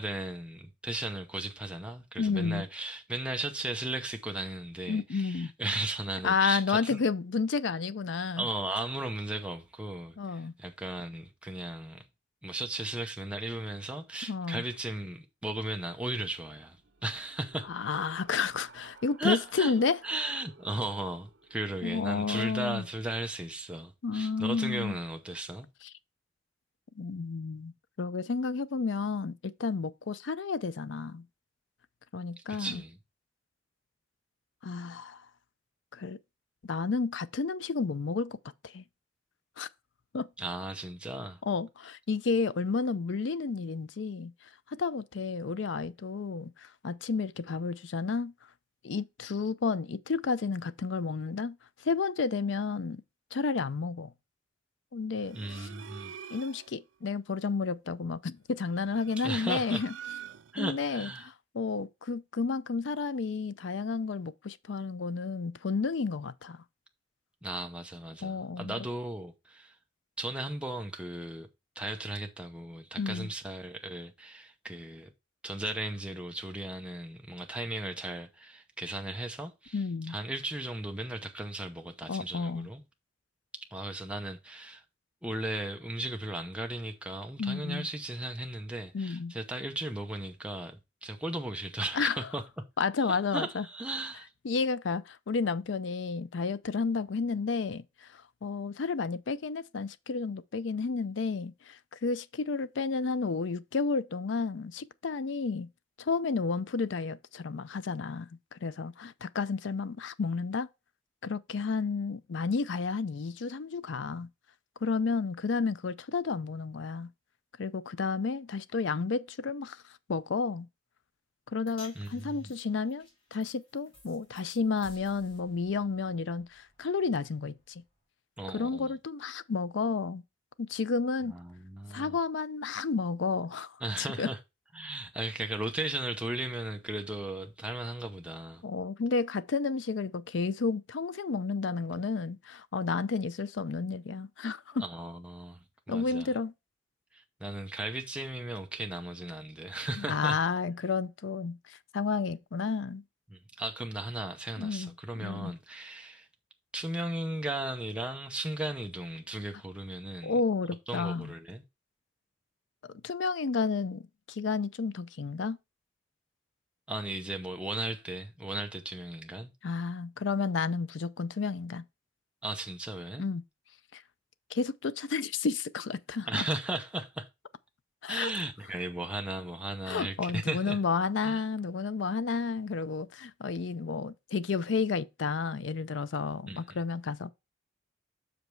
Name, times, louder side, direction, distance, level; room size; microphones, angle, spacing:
voice 1, 0.0-7.0 8.4-12.0 12.4-17.7 19.2-19.7 20.0-25.7 32.5-33.0 40.4-41.4 55.3-56.1 59.2-59.8 60.5-61.3 67.4-69.7 70.2-71.5 71.8-75.1 75.4-82.8 83.7-84.8 85.2-92.4 93.0-94.3 121.9-122.4 128.4-128.9 131.3-132.2 133.8-134.4 134.7-138.6 144.8-146.3 147.1-150.4 153.3-156.3 156.7-160.3 160.9-161.6 166.9-169.5 172.4-173.2 176.3-177.3 178.1-180.8 181.2-181.4 186.5-186.6, right 1 dB, 5° right, 0.7 m, -36 dB
voice 2, 2.2-2.6 4.9-5.5 6.2-8.5 10.2-10.5 14.3-14.6 17.7-20.0 21.8-22.8 24.0-25.0 25.8-25.9 27.0-27.7 28.0-31.2 32.1-32.8 34.6-35.2 35.9-36.2 36.6-38.4 38.6-38.8 39.6-39.7 40.1-40.3 41.4-44.3 44.7-48.3 48.8-53.0 53.3-54.1 54.9-55.7 56.3-59.9 60.6-66.6 68.2-68.8 73.0-73.3 79.7-80.1 82.1-82.7 87.4-87.9 88.9-89.3 91.9-92.3 92.8-93.7 94.4-105.7 106.0-110.7 111.2-114.3 114.8-117.1 117.6-119.8 120.1-120.7 121.5-127.8 128.5-130.2 130.6-131.3 131.9-134.3 138.6-144.8 145.9-146.5 150.0-153.0 154.6-154.9 155.2-155.5 160.2-161.3 162.8-165.6 169.6-171.8 173.2-173.4 173.9-174.0 174.5-176.4 178.0-178.3 179.9-187.3, left 4 dB, 70° left, 0.5 m, -31 dB
sound 1, 16.7-21.8, right 4 dB, 65° right, 0.9 m, -57 dB
sound 2, 55.2-56.8 58.7-60.7, right 8 dB, 85° right, 0.4 m, -46 dB
sound 3, 121.7-128.0, left 1 dB, 30° left, 3.0 m, -57 dB
6.5 x 5.1 x 4.6 m
head